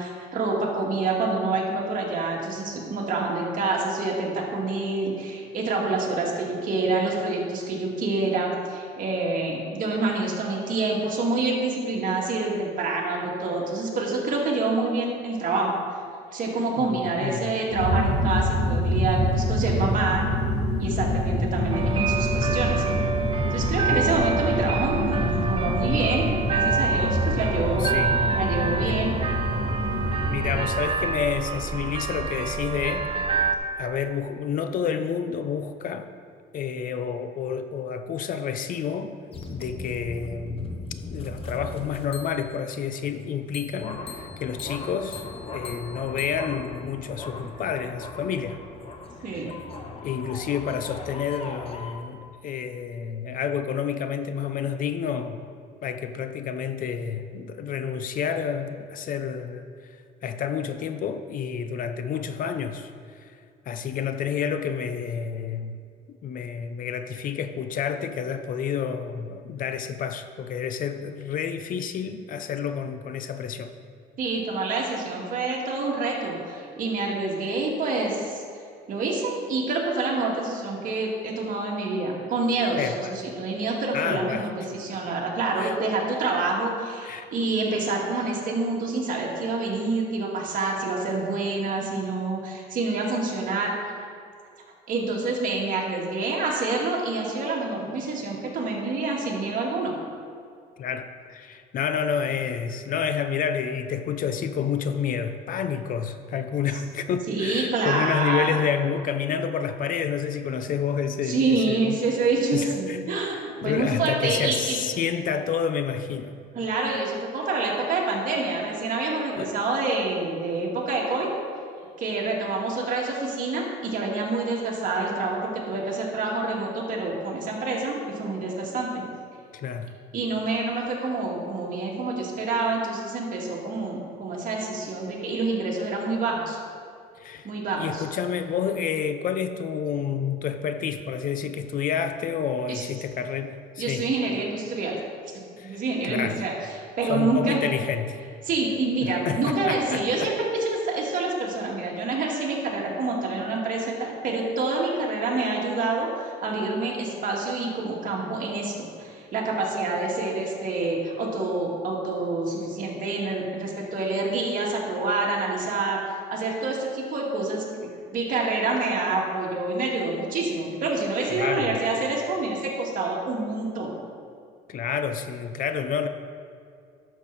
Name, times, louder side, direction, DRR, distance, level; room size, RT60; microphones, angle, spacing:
voice 1, 0.0-15.7 16.3-20.3 20.8-22.8 23.5-26.2 26.5-27.9 28.3-29.1 49.2-49.5 74.2-78.4 78.9-93.7 94.9-99.9 107.3-108.6 111.2-114.8 116.6-121.3 122.0-129.0 130.1-136.6 137.4-138.0 142.7-142.8 143.8-145.0 145.6-147.7 148.4-166.0 166.3-167.6 168.1-174.0, right 3 dB, 50° right, -2 dB, 2.2 m, -27 dB
voice 2, 16.8-17.5 23.6-23.7 27.8-28.2 28.8-29.1 30.3-33.3 33.8-36.1 36.5-39.1 39.5-40.7 41.1-45.2 45.5-48.6 49.3-49.5 50.0-55.4 55.8-59.6 60.2-62.9 63.2-63.3 63.7-65.8 66.2-73.7 82.8-83.1 83.9-84.5 85.6-85.8 87.0-87.2 100.8-112.0 112.5-113.0 113.6-116.4 119.4-119.5 129.5-129.9 137.2-144.1 145.6-146.4 147.1-148.2 148.9-150.3 171.3-171.8 174.7-176.1, left 7 dB, 55° left, 9 dB, 0.6 m, -29 dB
sound 1, 17.7-30.7, left 1 dB, 90° left, 2.5 m, -26 dB
sound 2, 21.7-33.6, right 5 dB, 30° right, 0.7 m, -27 dB
sound 3, 39.3-42.7 43.5-51.9, left 3 dB, 35° left, 1.0 m, -38 dB
12.0 x 6.8 x 4.1 m, 2.3 s
cardioid pair, 110°, 17 cm